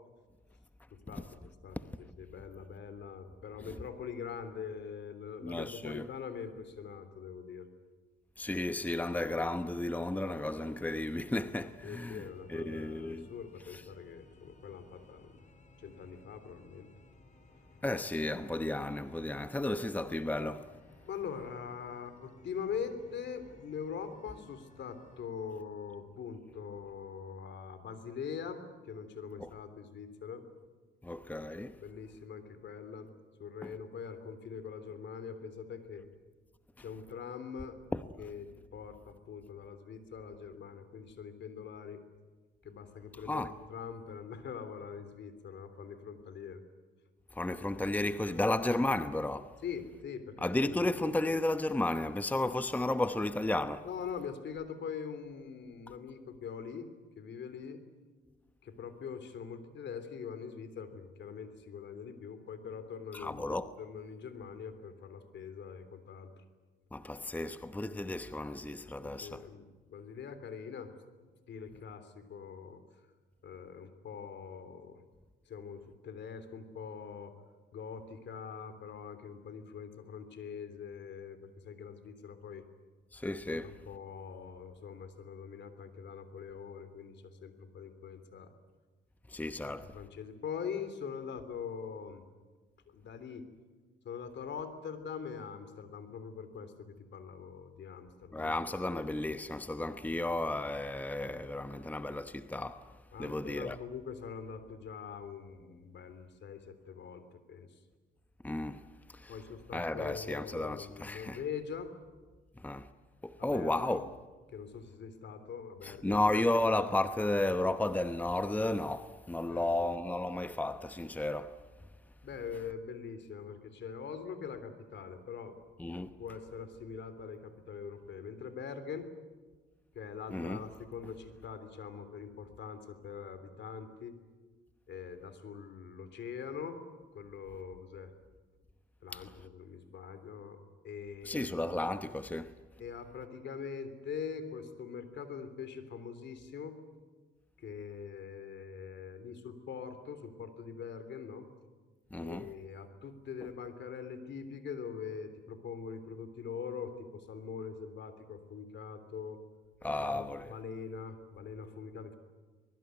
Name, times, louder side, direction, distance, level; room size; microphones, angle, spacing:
voice 1, 1.1-1.8 2.2-7.7 11.8-15.4 15.8-16.9 21.1-30.5 31.8-33.1 33.4-36.0 36.8-37.8 38.2-42.0 42.6-46.6 49.6-50.9 53.8-56.9 57.1-57.8 58.6-66.3 69.0-70.9 71.5-72.8 73.4-75.0 75.5-77.3 77.7-82.6 83.6-88.5 89.6-92.2 92.9-93.5 94.0-98.5 103.1-107.7 109.3-111.9 113.4-114.0 114.5-116.2 119.5-119.9 122.2-125.6 126.2-129.1 129.9-134.2 134.9-136.8 137.1-138.1 139.0-141.6 142.8-146.8 147.6-151.5 152.2-159.4 159.9-162.2, left 6 dB, 65° left, 3.4 m, -43 dB
voice 2, 5.4-6.1 8.4-12.2 12.5-13.3 13.7-13.8 17.8-20.7 29.4-29.5 31.0-31.8 33.6-33.7 37.9-38.0 43.3-43.5 47.3-49.5 50.4-53.9 63.1-63.7 66.9-69.4 83.1-83.8 89.3-89.9 98.3-102.8 103.2-103.8 108.4-108.8 109.1-109.3 109.7-111.4 112.6-112.9 113.2-114.1 115.8-121.5 125.8-126.1 130.3-130.6 139.1-139.2 141.2-142.5 152.1-152.5 159.8-160.5, left 2 dB, 10° left, 0.9 m, -33 dB
sound 1, 8.5-25.2, left 2 dB, 40° left, 4.2 m, -60 dB
23.5 x 22.0 x 9.5 m
cardioid pair, 90°, 20 cm